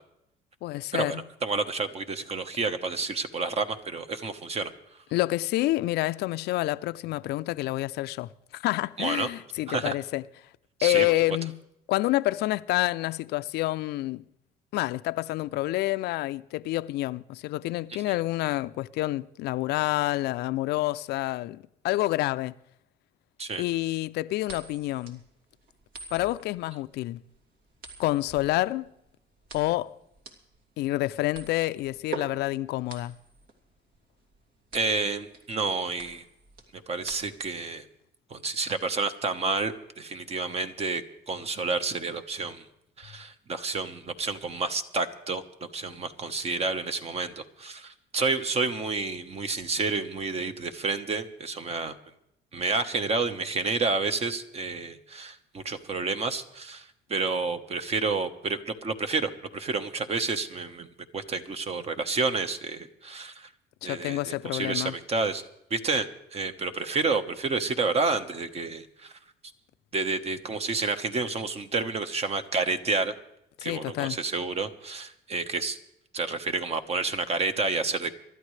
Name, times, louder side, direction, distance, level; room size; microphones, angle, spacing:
voice 1, 0.6-1.2 5.1-10.2 10.8-11.6 11.9-14.2 14.7-22.5 23.6-25.2 26.1-27.2 28.0-28.9 29.5-30.0 30.8-33.2 63.8-65.0 73.6-74.2, left 17 dB, 80° left, 0.4 m, -28 dB
voice 2, 1.4-4.7 9.0-9.3 9.7-9.9 10.8-11.1 23.4-23.6 34.7-36.2 36.7-37.9 38.3-42.6 43.0-45.4 45.7-52.0 52.5-60.9 61.1-63.5 63.8-65.4 65.7-69.1 69.9-73.1 73.6-75.8 76.1-78.1, right 4 dB, 40° right, 1.2 m, -30 dB
sound 1, 24.4-37.6, right 3 dB, 60° right, 2.6 m, -45 dB
24.5 x 12.5 x 3.3 m
cardioid pair, 110°, 17 cm